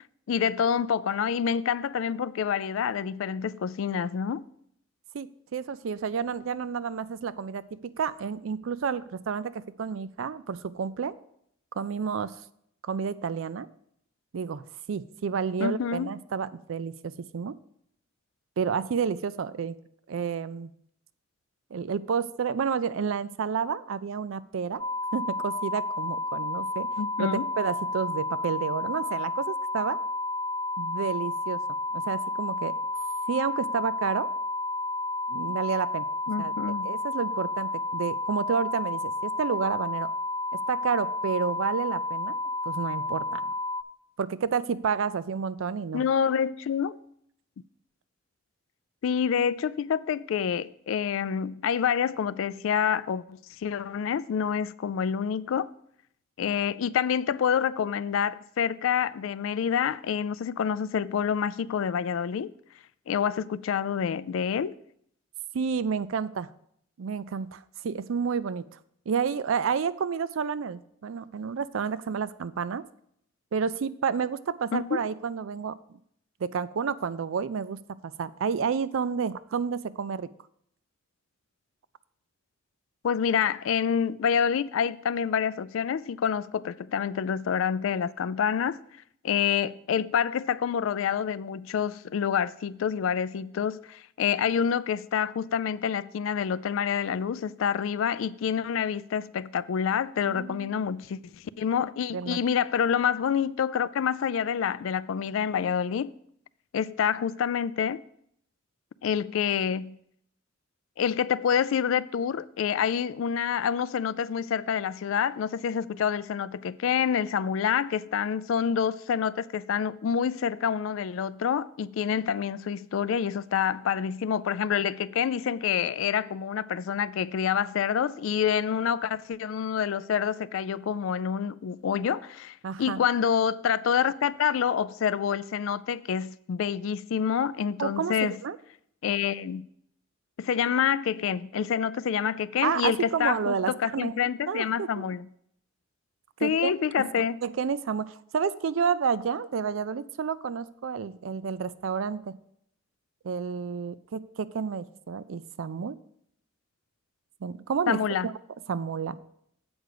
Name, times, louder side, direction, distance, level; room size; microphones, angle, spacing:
voice 1, 0.3-4.4 15.6-16.1 27.0-27.5 36.3-36.9 45.9-47.0 49.0-55.7 56.4-62.5 63.1-64.7 74.7-75.0 83.0-88.8 89.2-106.1 106.7-108.0 109.0-110.0 111.0-138.4 139.0-139.7 140.4-145.3 146.4-147.4 157.9-158.3, left 7 dB, 70° left, 0.3 m, -27 dB
voice 2, 5.1-11.1 11.8-12.3 12.8-13.7 14.3-14.6 14.9-17.6 18.6-19.8 20.1-20.7 21.7-24.8 25.1-26.9 27.2-30.0 30.8-31.6 31.9-32.8 33.3-34.3 35.3-36.0 36.4-36.5 36.8-40.1 40.5-42.4 42.7-43.4 44.2-46.0 65.5-66.5 67.0-68.7 69.1-72.8 73.5-75.8 76.4-80.3 100.3-100.8 102.1-102.4 132.6-133.0 137.8-138.6 142.6-144.1 144.5-144.9 146.4-146.7 147.4-152.4 153.2-156.0 157.4-158.3 158.7-159.2, right 6 dB, 75° right, 0.4 m, -30 dB
sound 1, 24.8-43.8, left 2 dB, 20° left, 0.6 m, -31 dB
8.0 x 4.9 x 6.5 m
head